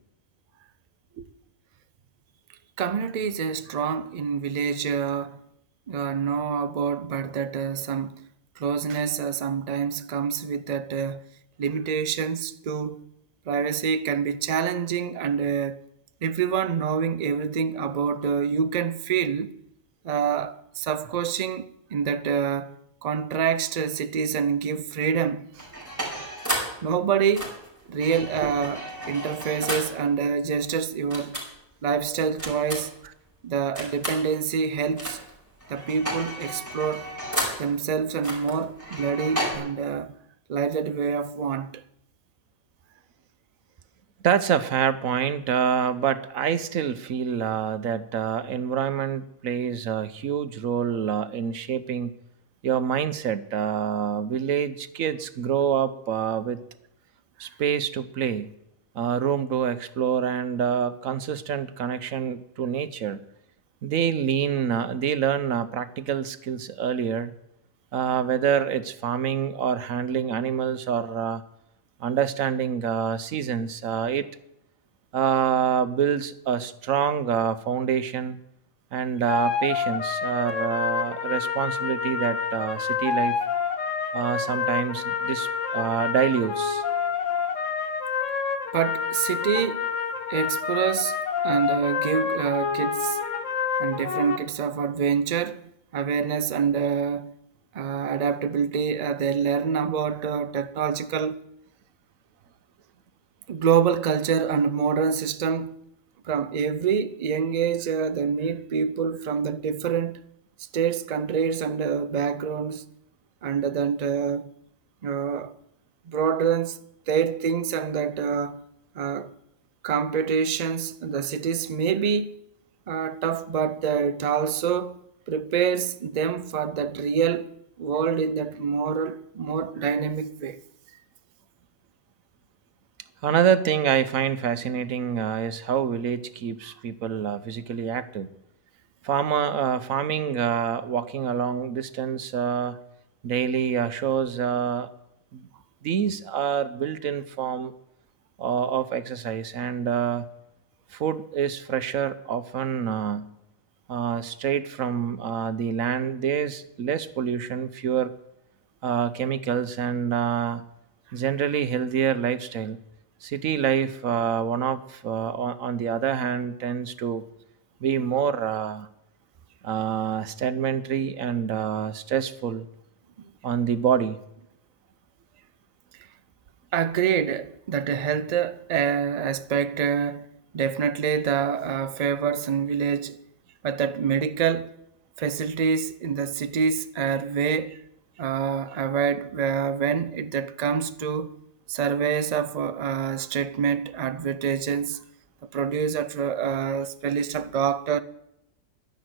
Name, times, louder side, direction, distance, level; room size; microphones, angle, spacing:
voice 1, 2.8-5.4 5.9-8.2 8.6-11.3 11.6-13.0 13.5-15.8 16.2-19.5 20.0-22.8 23.0-25.6 26.8-27.5 27.9-31.4 31.8-32.9 33.4-35.2 35.7-37.1 37.6-40.1 40.5-41.8 88.7-89.9 90.3-91.2 91.4-93.2 93.8-97.3 97.7-101.4 103.5-105.7 106.2-110.2 110.7-112.8 113.4-114.5 115.0-115.5 116.1-116.8 117.1-118.6 118.9-119.3 119.8-122.3 122.9-125.0 125.3-127.5 127.8-130.6 176.7-180.3 180.5-183.2 183.6-184.7 185.2-187.8 188.2-191.3 191.7-195.0 195.4-198.0, right 7 dB, 45° right, 0.5 m, -26 dB
sound 1, 25.5-26.8 27.3-30.0 31.1-31.5 32.4-33.0 33.8-34.2 35.0-35.4 35.6-37.7 38.2-39.6, equal, 15° right, 4.8 m, -32 dB
voice 2, 44.2-52.1 52.6-56.6 57.4-58.5 58.9-63.2 63.8-67.3 67.9-71.4 72.0-74.3 75.1-78.4 78.9-83.4 84.1-86.8 133.2-138.3 139.0-142.8 143.2-144.9 145.3-145.5 145.8-147.7 148.4-150.3 150.9-153.3 153.9-158.1 158.8-160.6 161.1-162.8 163.2-167.2 167.8-168.9 169.6-172.7 173.4-174.2, right 8 dB, 90° right, 1.2 m, -26 dB
sound 2, 79.3-94.4, left 6 dB, 70° left, 1.5 m, -28 dB
11.5 x 10.5 x 7.8 m
omnidirectional pair, 1.4 m